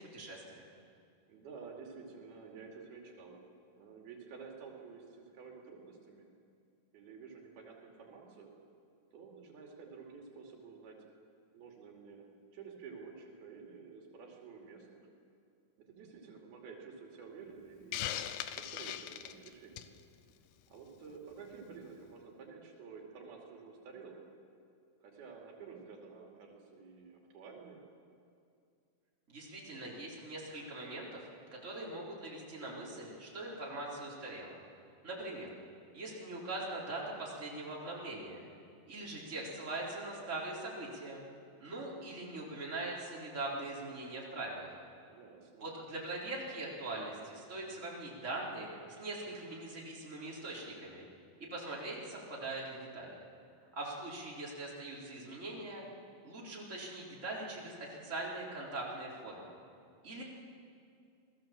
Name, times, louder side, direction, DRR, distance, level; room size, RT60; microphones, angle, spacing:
voice 1, 0.1-0.6 29.3-31.3 31.6-34.6 35.0-35.5 35.9-38.4 38.9-41.2 41.6-44.8 45.6-48.7 49.0-51.0 51.4-53.1 53.7-55.9 56.2-59.5 60.0-60.2, right 2 dB, 20° right, -5 dB, 4.3 m, -42 dB
voice 2, 1.3-3.4 3.8-6.3 6.9-8.5 9.1-11.0 11.5-12.3 12.5-15.1 15.9-18.1 18.5-19.9 20.7-24.2 25.0-27.8 45.1-45.7, right 5 dB, 80° right, 0 dB, 4.6 m, -51 dB
Hiss, 17.9-20.0, left 11 dB, 75° left, 2.4 m, -39 dB
28.0 x 19.0 x 7.6 m, 2.4 s
omnidirectional pair, 4.3 m